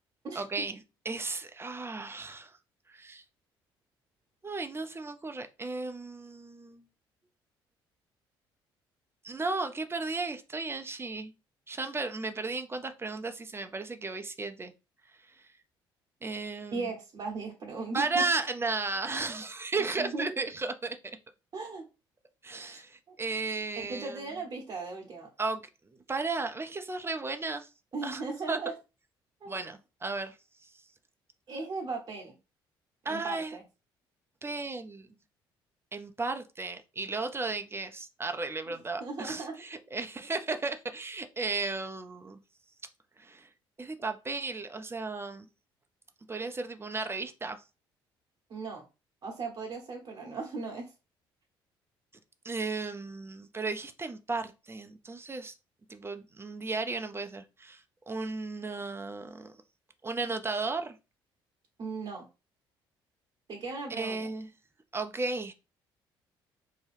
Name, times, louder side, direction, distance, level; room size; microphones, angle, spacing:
voice 1, 0.4-2.5 2.9-3.2 4.4-6.8 9.2-11.3 11.7-14.7 16.2-16.9 17.9-21.2 22.4-24.2 25.4-25.6 26.1-27.7 28.0-28.2 28.5-28.6 29.5-30.4 33.0-33.6 34.4-35.1 35.9-42.4 43.2-43.5 43.8-45.5 46.3-47.6 52.4-55.5 55.9-57.8 58.1-59.5 60.0-61.0 63.9-64.5 64.9-65.5, right 3 dB, 20° right, 0.6 m, -34 dB
voice 2, 16.7-18.2 20.0-20.4 21.5-21.8 22.5-23.1 23.7-25.3 27.9-28.7 29.4-29.6 31.5-32.4 33.0-33.6 38.7-39.6 48.5-48.8 49.2-50.9 61.8-62.3 63.5-64.3, right 3 dB, 40° right, 1.0 m, -38 dB
2.7 x 2.2 x 3.4 m
hypercardioid pair, 50°, 12 cm